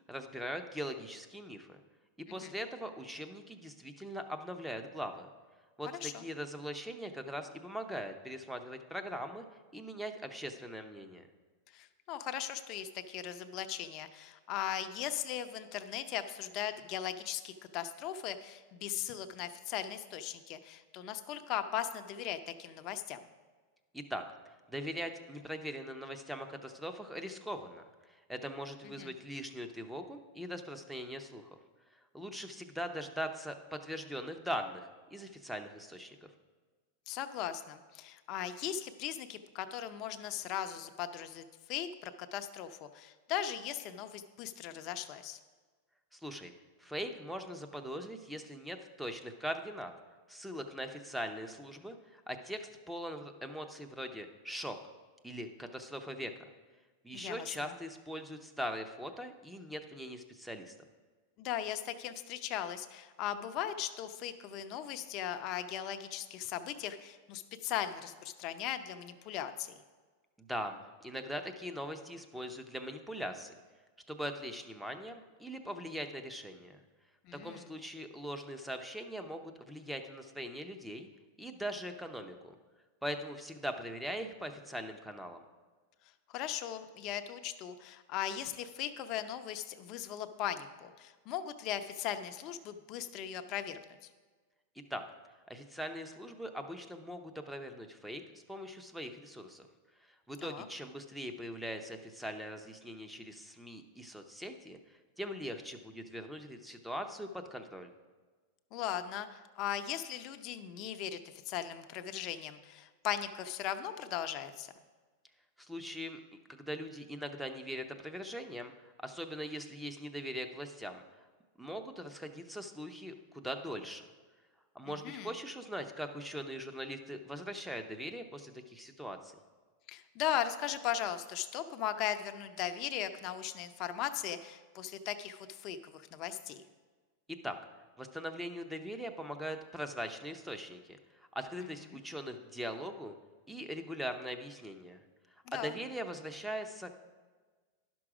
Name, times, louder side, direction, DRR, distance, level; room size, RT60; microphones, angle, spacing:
voice 1, 0.1-1.8 2.2-5.3 5.8-9.4 9.7-11.3 23.9-24.2 24.7-27.8 28.1-31.5 31.9-36.3 46.1-46.5 46.8-49.9 50.3-54.8 55.2-56.3 57.0-60.7 70.4-73.5 74.1-76.8 77.3-81.1 81.4-82.6 83.0-85.4 94.9-95.0 95.5-99.7 100.0-107.9 115.6-116.2 116.5-118.7 119.0-121.0 121.6-124.0 124.7-129.4 137.4-137.6 138.0-141.0 141.3-143.1 143.5-145.0 145.5-146.9, equal, 5° right, 6 dB, 0.7 m, -41 dB
voice 2, 11.7-23.2 28.8-29.1 37.1-45.4 57.1-57.7 61.4-69.8 77.3-77.7 86.3-93.8 100.4-100.7 108.7-111.2 111.5-114.7 124.9-125.3 129.9-136.6 141.9-142.0 145.5-145.7, left 10 dB, 45° left, 8 dB, 0.6 m, -38 dB
11.0 x 6.1 x 4.9 m, 1.4 s
supercardioid pair, 135°, 0 cm